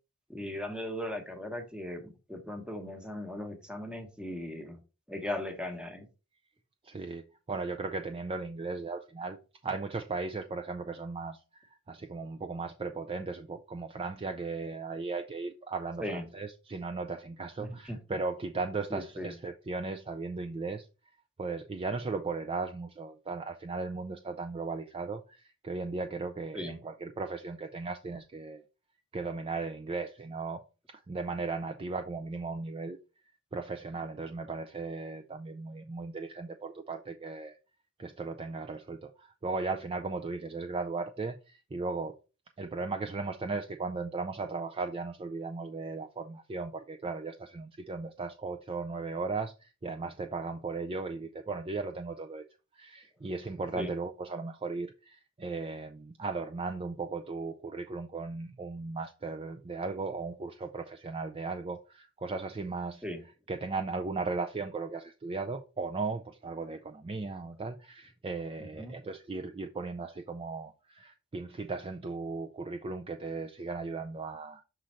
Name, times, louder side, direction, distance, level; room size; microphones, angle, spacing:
voice 1, 0.3-4.8 5.1-6.1 16.0-16.2 17.6-18.0 18.9-19.3 26.5-26.8 53.7-53.9 63.0-63.2 68.8-69.0, left 1 dB, 5° right, 1.0 m, -38 dB
voice 2, 6.8-20.9 21.4-28.6 29.1-33.0 33.5-37.6 38.0-42.2 42.6-52.4 52.7-63.0 63.5-74.6, right 3 dB, 25° right, 0.4 m, -37 dB
6.3 x 3.8 x 4.3 m
head